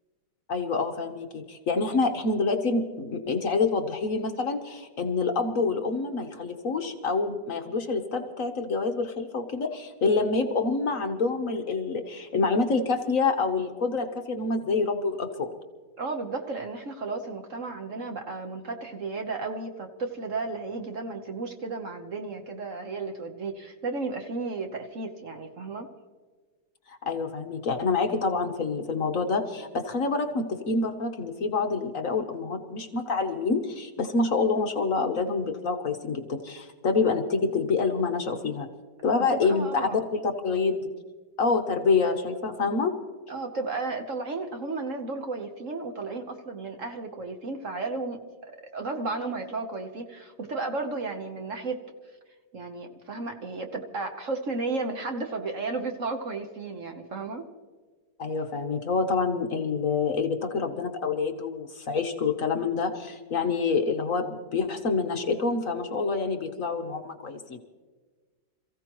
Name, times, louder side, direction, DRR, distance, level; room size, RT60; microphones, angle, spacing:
voice 1, 0.5-15.5 26.9-38.7 39.0-40.8 41.4-42.9 58.2-67.6, left 4 dB, 50° left, 5 dB, 1.3 m, -27 dB
voice 2, 16.0-25.9 39.3-40.0 43.3-48.2 48.7-51.8 52.5-57.5, right 3 dB, 50° right, 5 dB, 1.3 m, -33 dB
27.5 x 15.5 x 3.0 m, 1.4 s
omnidirectional pair, 2.0 m